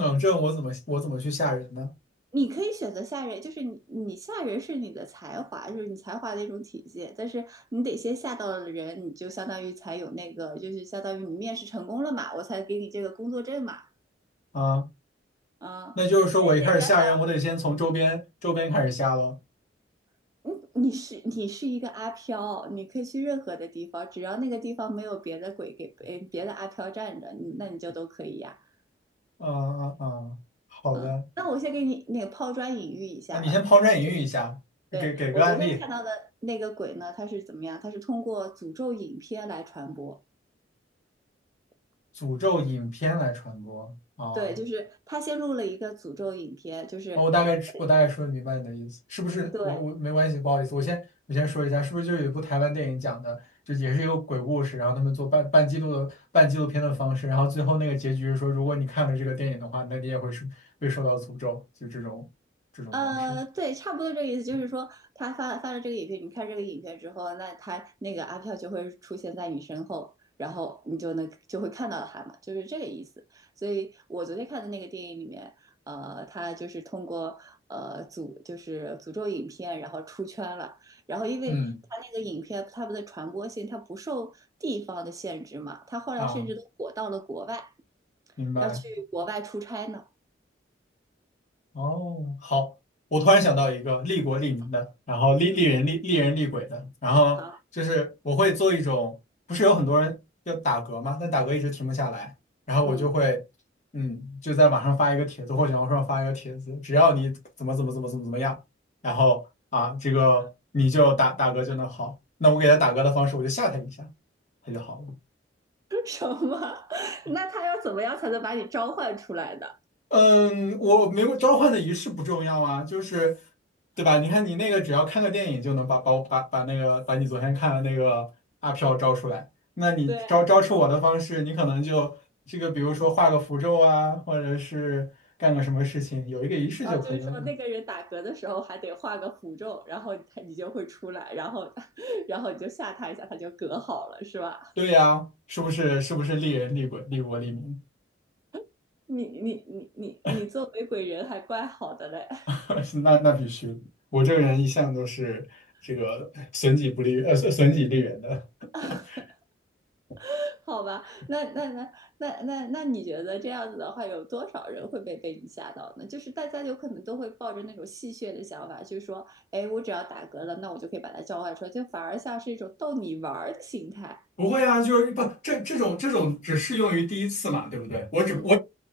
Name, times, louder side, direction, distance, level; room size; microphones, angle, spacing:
voice 1, 0.0-1.9 14.5-14.9 16.0-19.4 29.4-30.3 30.7-31.2 33.3-34.6 35.0-35.8 42.2-43.9 44.2-44.4 47.2-51.0 51.3-53.4 53.7-60.5 60.8-62.2 62.8-62.9 81.5-81.7 86.2-86.4 88.4-88.8 91.7-92.7 93.1-97.4 97.7-99.2 99.5-100.2 100.5-102.3 102.7-103.4 103.9-108.6 109.0-109.4 109.7-114.1 114.7-115.1 120.1-123.3 124.0-128.3 128.6-129.4 129.8-132.1 132.5-135.1 135.4-137.5 144.8-147.8 150.2-150.4 152.5-153.8 154.1-155.5 155.8-158.4 158.8-159.2 174.4-178.6, left 1 dB, 40° left, 1.2 m, -24 dB
voice 2, 2.3-13.9 15.6-16.0 16.4-17.2 20.4-28.6 30.9-33.6 34.9-40.2 44.3-47.5 49.4-49.9 62.9-70.1 70.4-87.7 88.6-90.1 95.4-95.6 97.4-97.6 102.8-103.1 115.9-119.8 130.1-130.4 136.8-144.7 148.5-148.6 149.1-152.5 158.7-159.3 160.2-174.2 178.3-178.4, right 2 dB, 20° right, 0.3 m, -34 dB
4.4 x 2.5 x 2.3 m
head